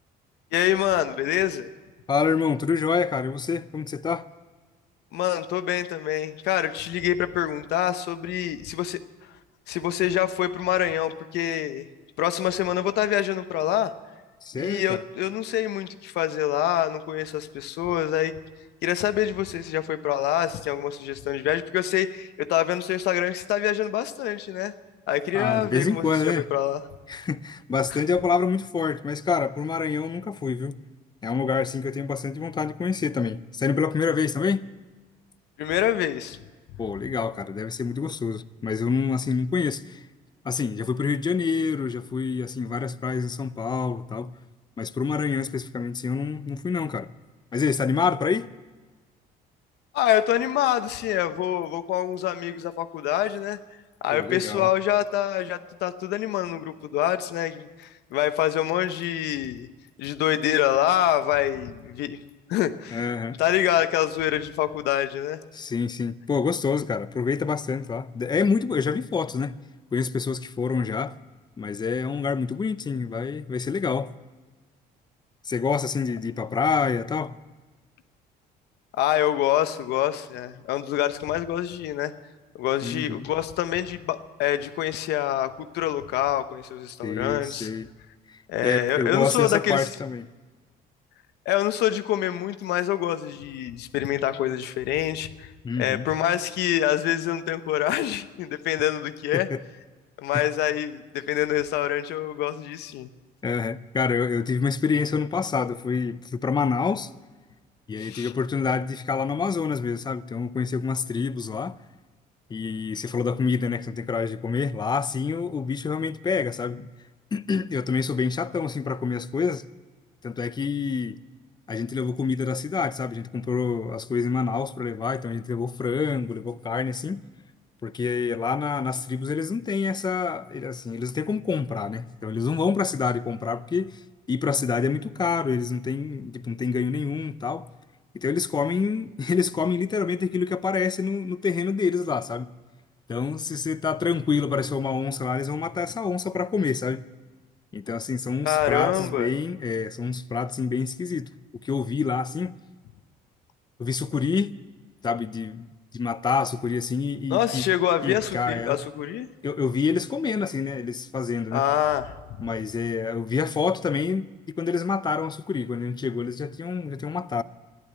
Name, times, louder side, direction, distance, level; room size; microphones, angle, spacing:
voice 1, 0.5-1.7 5.1-9.0 9.7-11.9 12.2-13.9 14.6-18.4 18.8-24.7 25.1-26.8 35.6-36.4 49.9-53.6 54.0-59.7 60.0-62.2 62.5-63.0 63.4-65.4 79.0-82.1 82.6-87.7 88.5-89.9 91.5-95.5 95.8-99.5 100.2-103.1 108.0-108.3 148.4-149.3 157.3-159.3 161.5-162.1, left 12 dB, 80° left, 0.8 m, -25 dB
voice 2, 2.1-4.3 14.4-15.0 25.3-26.5 27.1-30.8 31.2-34.6 36.8-40.0 40.4-44.4 44.8-47.1 47.5-48.5 54.1-54.7 62.9-63.4 65.5-69.6 69.9-71.2 71.6-74.1 75.4-77.4 82.8-83.3 87.0-87.9 88.3-90.3 95.6-96.1 99.3-99.6 100.3-100.4 103.4-107.1 107.9-111.8 112.5-116.9 117.3-119.6 120.2-121.2 121.7-127.2 127.8-134.0 134.3-137.7 138.1-142.5 143.1-147.0 147.7-151.3 151.6-152.5 153.8-154.5 155.0-155.7 155.9-157.7 158.0-158.8 159.4-161.6 162.4-167.4, left 5 dB, 25° left, 0.6 m, -27 dB
13.5 x 11.0 x 9.4 m
cardioid pair, 110°, 17 cm